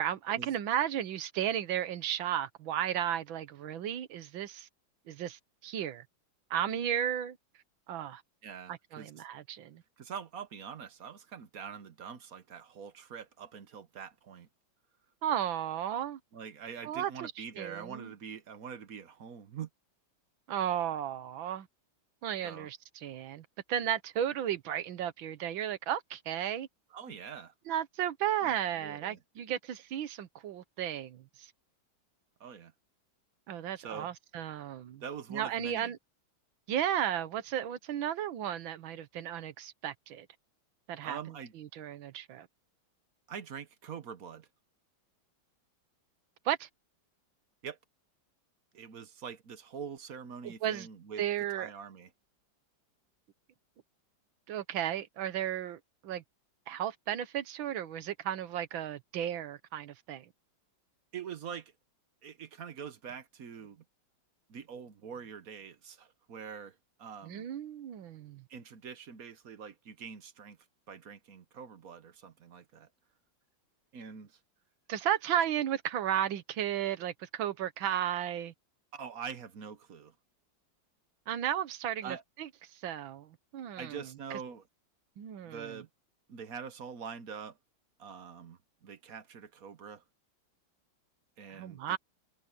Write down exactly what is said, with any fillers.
Um, I can imagine you standing there in shock, wide-eyed, like, "Really? Is this is this here? I'm here?" Oh, Yeah, I can only because imagine. because I'll I'll be honest, I was kind of down in the dumps, like, that whole trip up until that point. Aw, Like, I I well, didn't that's a wanna be there, I wanted shame. to be I wanted to be at home. Aw, I So understand, but then that totally brightened up your day. You're like, "Okay, Oh, yeah. not so bad. I Absolutely. you get to see some cool things." Oh, yeah. Oh, that's So, awesome. that was one Now of any un many. yeah, what's a what's another one that might have been unexpected that Um, happened I to you during a trip? I drank Cobra Blood. What? Yep. It was, like, this whole ceremony Was thing with the Thai there army. okay, are there, like, health benefits to it, or was it kind of like a dare kind of thing? It was like it it kinda goes back to the old warrior days where, um, Mm. in tradition, basically, like, you gain strength by drinking Cobra Blood or something like that, and Does that tie in with Karate Kid, like, with Cobra Kai? oh, I have no clue. And now I'm starting to I think so. I Hmm, just 'cause know hmm. the they had us all lined up, um, they captured a cobra, Oh and my.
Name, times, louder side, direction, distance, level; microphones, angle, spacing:
voice 1, 0.0-4.7 5.1-6.0 6.5-7.4 7.9-8.2 8.7-9.8 15.2-16.2 16.8-17.3 17.6-18.1 20.5-21.7 22.2-26.7 27.7-31.5 33.5-35.0 35.3-36.0 36.7-40.3 40.9-41.2 41.5-42.5 46.4-46.7 50.4-50.9 51.2-51.7 54.5-56.2 56.7-60.3 67.2-68.4 74.9-78.5 81.3-84.4 85.2-85.8 91.5-92.0, right 10 dB, 85° right, 1.8 m, -34 dB
voice 2, 8.4-9.2 10.0-14.5 16.3-19.7 22.4-22.7 26.9-27.5 28.4-29.2 32.4-32.7 33.8-34.1 35.0-35.9 41.0-41.5 43.3-44.5 47.6-47.8 48.7-51.3 51.5-52.1 61.1-61.7 62.2-63.8 64.5-67.5 68.5-70.6 70.9-72.9 73.9-74.4 78.9-80.1 82.0-82.2 83.8-84.6 85.4-85.9 86.3-87.6 88.0-90.0 91.4-92.0, right 7 dB, 55° right, 1.4 m, -44 dB
omnidirectional pair, 2.1 m